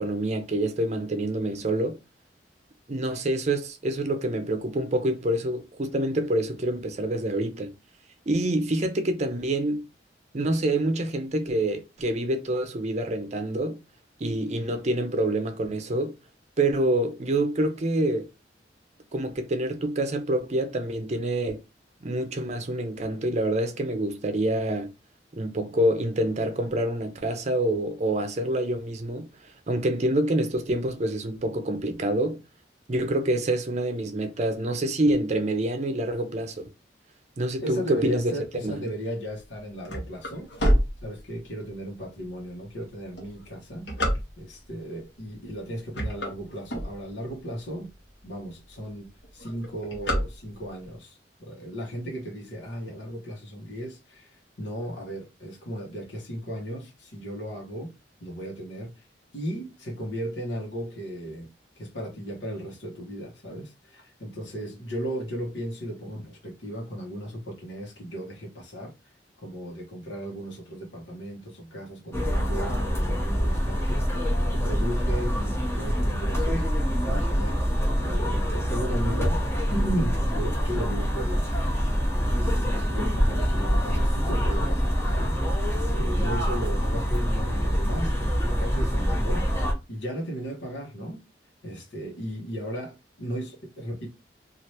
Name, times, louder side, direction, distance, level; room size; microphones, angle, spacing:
voice 1, 0.0-2.0 2.9-7.7 8.3-9.9 10.3-13.8 14.2-16.1 16.6-18.3 19.1-21.6 22.0-24.9 25.3-29.3 29.7-32.4 32.9-36.7 37.4-38.3 38.6-38.8, right 1 dB, 40° right, 0.6 m, -26 dB
voice 2, 37.6-40.5 41.0-43.9 44.4-47.9 48.2-57.9 58.2-59.0 59.3-61.5 61.8-68.9 69.4-77.6 78.0-79.4 79.7-81.5 82.3-85.4 85.9-89.5 89.9-91.2 91.6-94.1, equal, 90° left, 1.0 m, -35 dB
sound 1, 39.8-41.7 42.2-42.3 43.0-44.7 45.3-45.6 45.9-47.4 47.9-48.0 48.2-48.3 48.6-49.0 49.2-50.9, equal, 70° left, 1.1 m, -27 dB
sound 2, 72.1-89.7, equal, 15° left, 0.7 m, -25 dB
3.2 x 2.5 x 2.7 m
head